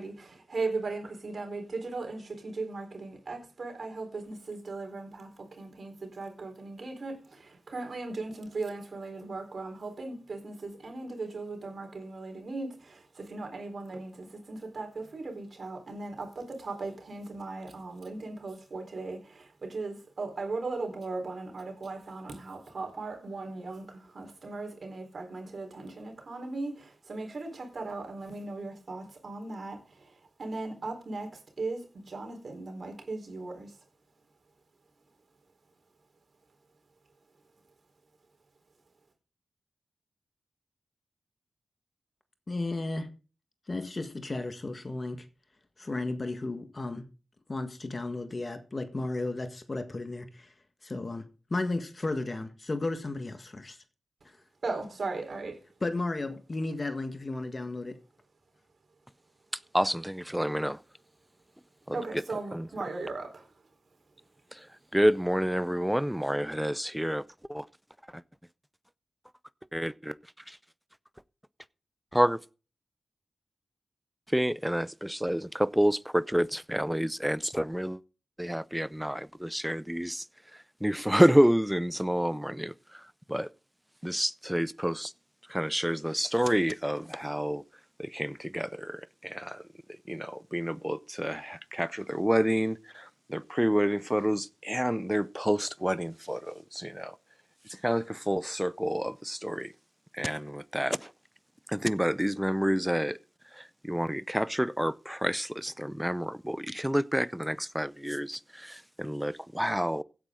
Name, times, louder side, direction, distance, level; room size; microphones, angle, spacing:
voice 1, 0.0-33.8 54.6-55.6 61.9-63.5, right 3 dB, 65° right, 4.1 m, -38 dB
voice 2, 42.5-43.1 43.7-45.3 45.8-47.0 47.5-50.5 50.8-53.8 54.2-54.4 55.8-58.0, left 2 dB, 40° left, 1.6 m, -34 dB
voice 3, 59.7-60.8 61.9-62.2 62.5-62.7 64.5-64.6 64.9-67.2 67.5-67.7 68.1-68.2 69.7-70.1 70.5-70.6 72.1-72.4 74.3-78.0 78.4-80.2 80.8-82.7 83.3-83.5 84.0-85.1 85.5-87.6 88.0-89.6 90.1-97.1 97.7-99.7 100.1-101.1 101.7-103.2 103.6-110.0, equal, 5° right, 0.5 m, -29 dB
16.0 x 9.1 x 3.8 m
cardioid pair, 65°, 0 cm